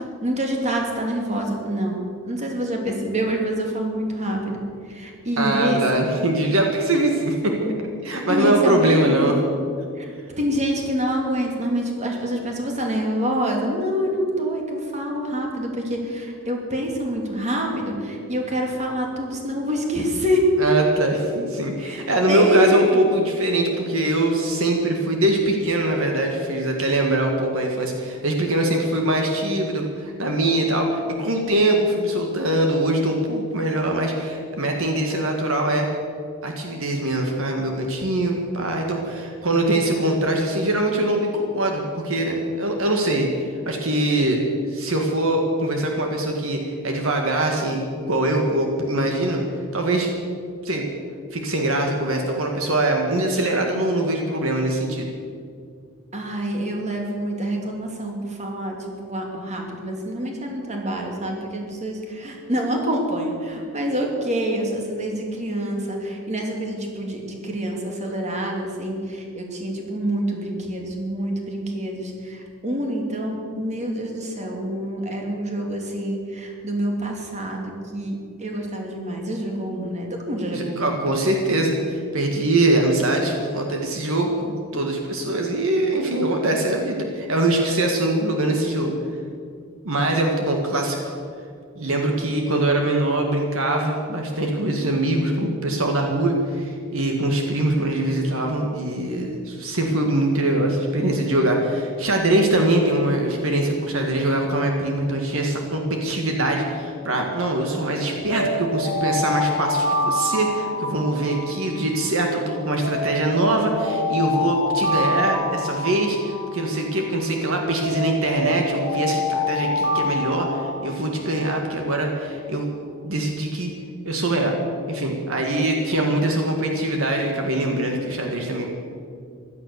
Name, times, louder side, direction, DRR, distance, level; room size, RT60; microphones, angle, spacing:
voice 1, 0.2-2.0 2.2-4.6 4.9-5.8 7.6-7.8 8.3-9.4 10.0-10.1 10.4-20.5 21.8-23.0 56.1-81.0, equal, 35° right, 1 dB, 2.6 m, -26 dB
voice 2, 5.4-7.7 8.0-9.3 20.6-35.9 36.4-44.4 44.7-49.4 49.7-50.1 50.6-50.8 51.3-55.1 80.5-88.9 89.8-91.1 91.7-122.7 123.0-123.7 124.0-124.5 124.9-128.7, right 1 dB, 70° right, 2 dB, 1.9 m, -22 dB
Alarm, 108.1-112.3 112.8-117.3 117.8-121.6, left 1 dB, 85° right, 5.1 m, -26 dB
16.0 x 12.0 x 6.8 m, 2.3 s
head